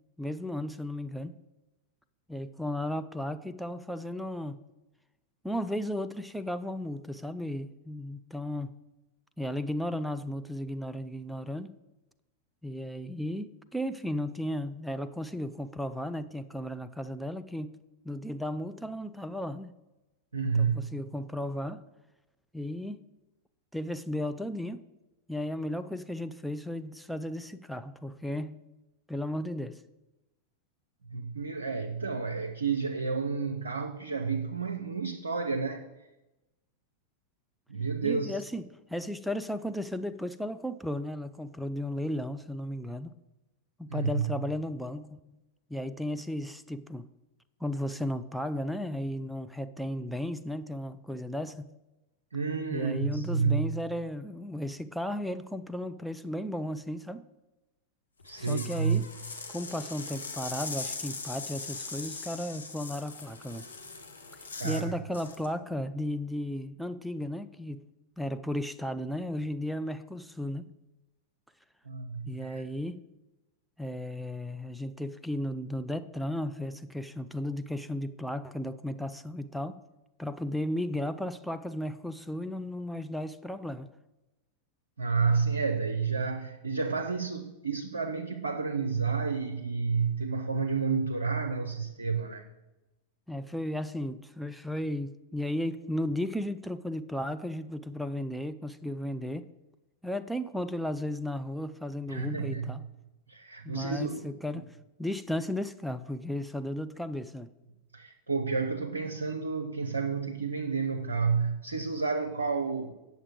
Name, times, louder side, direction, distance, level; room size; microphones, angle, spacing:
voice 1, 0.2-1.3 2.3-4.6 5.4-8.7 9.4-11.7 12.6-17.8 18.0-19.7 20.4-21.8 22.5-23.0 23.7-24.8 25.3-28.6 29.1-29.8 38.0-38.6 38.9-43.1 43.8-45.2 45.7-47.1 47.6-51.7 52.7-57.3 58.4-59.1 59.5-63.7 64.6-67.9 68.2-70.7 72.3-73.0 73.8-79.8 80.2-83.9 93.3-99.5 100.0-102.8 103.6-107.5, left 1 dB, ahead, 0.4 m, -35 dB
voice 2, 20.3-21.0 31.1-35.8 37.7-38.4 43.9-44.3 52.3-53.8 58.2-59.0 64.6-64.9 71.9-72.6 85.0-92.5 102.1-102.8 103.3-104.2 107.9-112.9, right 5 dB, 75° right, 0.5 m, -30 dB
sound 1, 58.2-64.9 65.1-65.5, left 4 dB, 75° left, 0.9 m, -40 dB
8.7 x 6.8 x 4.7 m
figure-of-eight pair, 90°, 0 cm